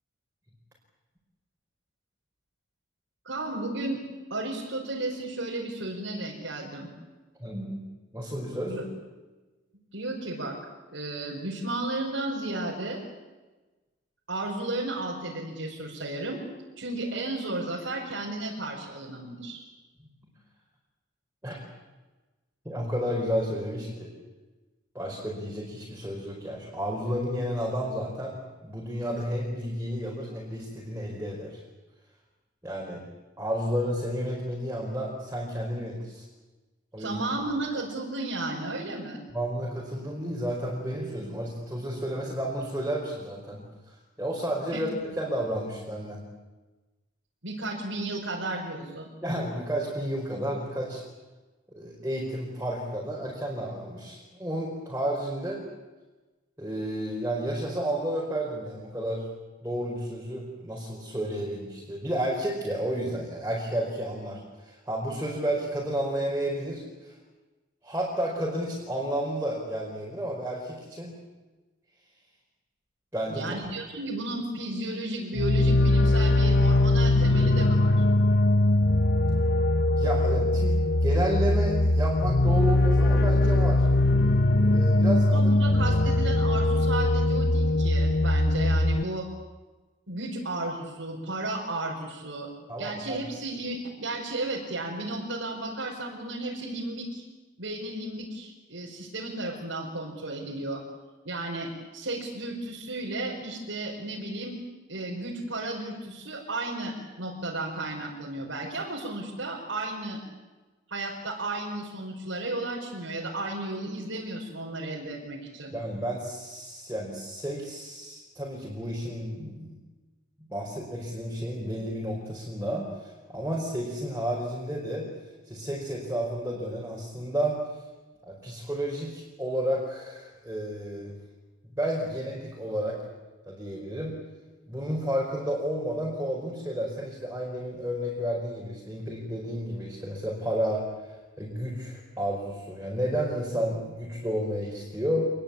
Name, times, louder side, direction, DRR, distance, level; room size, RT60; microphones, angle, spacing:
voice 1, 3.2-4.0 4.3-6.9 8.5-8.9 9.9-10.6 10.9-13.0 14.3-16.4 16.8-19.6 37.0-39.2 44.7-44.9 47.4-49.1 73.3-78.0 85.3-89.3 90.1-92.5 92.8-97.2 97.6-100.8 101.3-104.6 104.9-110.2 110.9-115.7, right 2 dB, 80° right, -3 dB, 5.4 m, -33 dB
voice 2, 7.4-7.9 8.1-8.7 21.4-21.6 22.6-24.1 24.9-28.4 28.6-31.6 32.6-33.0 33.4-36.2 36.9-37.2 39.3-43.6 44.2-46.2 49.2-51.0 51.7-55.6 56.6-59.2 59.6-67.1 67.8-71.1 73.1-73.7 80.0-83.8 84.7-85.5 85.9-86.0 92.7-93.2 115.7-119.8 120.5-125.1 125.5-127.6 128.2-131.1 131.6-133.0 133.5-134.2 134.7-140.8 141.4-145.3, equal, 15° right, -4 dB, 5.1 m, -31 dB
sound 1, 75.3-89.0, left 1 dB, 55° left, 1.0 m, -21 dB
27.0 x 21.5 x 8.6 m, 1.2 s
head